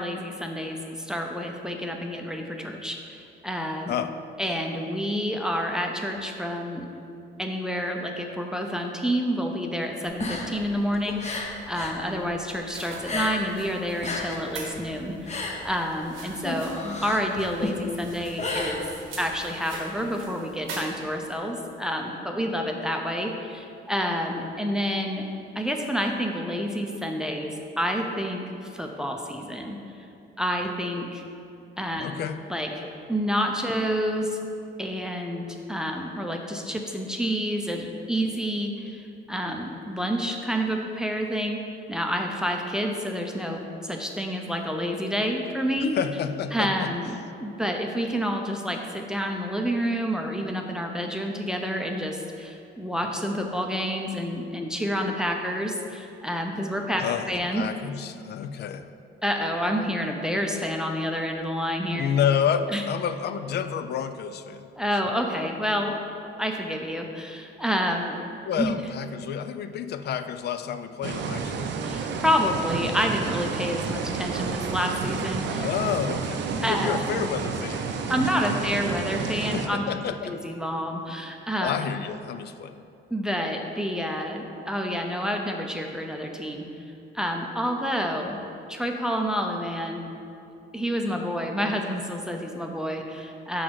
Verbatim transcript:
lazy Sundays start with waking up and getting ready for church. Um, oh. And we are at church from anywhere, like if we're both on team, we'll be there at seven fifteen in the morning. Um, otherwise, church starts at nine, and we are there until at least noon. Um, and so our ideal lazy Sunday is actually half over before we get time to ourselves. Um, but we love it that way. Um, and then I guess when I think lazy Sundays, I think football season. I think um, okay. like nachos and um, or like just chips and cheese, an easy um, lunch kind of a prepare thing. Now I have five kids, so there's no such thing as like a lazy day for me. um, but if we can all just like sit down in the living room or even up in our bedroom together and just watch some football games and, and cheer on the Packers, because um, we're Packers oh, fans. Packers, okay. Uh-oh, I'm hearing a Bears fan on the other end of the line here. No, I'm, I'm, a, I'm a Denver Broncos fan. Oh, okay. Well, I forgive you. Um, well, the Packers, we, I think we beat the Packers last time we played them, actually. Probably. I didn't really pay as much attention this last season. Oh, uh, you're a fair weather fan. I'm not a fair weather fan. I'm just a busy mom. Um, I hear you. I'm just playing. But the, uh, oh yeah, no, I would never cheer for another team. Um, although, Troy Polamalu, man, he was my boy. My husband still says he's my boy. Um,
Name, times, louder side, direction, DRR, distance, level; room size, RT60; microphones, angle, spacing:
voice 1, 0.0-3.9 4.4-6.9 7.4-18.8 19.2-25.3 25.5-30.1 30.4-31.2 31.8-32.2 32.5-34.4 34.8-41.6 41.9-45.9 46.5-57.6 59.2-62.1 62.7-62.8 64.8-68.2 68.6-68.8 71.8-75.6 76.6-77.0 78.1-79.8 80.2-81.7 83.1-86.7 87.1-88.4 88.7-90.1 90.7-93.6, equal, 5° right, 2 dB, 0.5 m, -29 dB
woman having a long sensual laugh, 10.1-12.0 12.3-13.6 13.9-19.3, left 2 dB, 35° left, 0.8 m, -32 dB
sound 1, 12.7-21.5, right 3 dB, 90° right, 1.1 m, -43 dB
voice 2, 32.0-32.4 45.9-46.9 57.0-58.9 62.0-64.7 68.5-71.7 75.4-78.2 79.4-80.4 81.6-82.8, left 8 dB, 55° left, 10 dB, 0.4 m, -29 dB
sound 2, 71.0-79.7, right 5 dB, 65° right, 0.5 m, -30 dB
6.2 x 3.9 x 4.7 m, 2.6 s
cardioid pair, 90°, 20 cm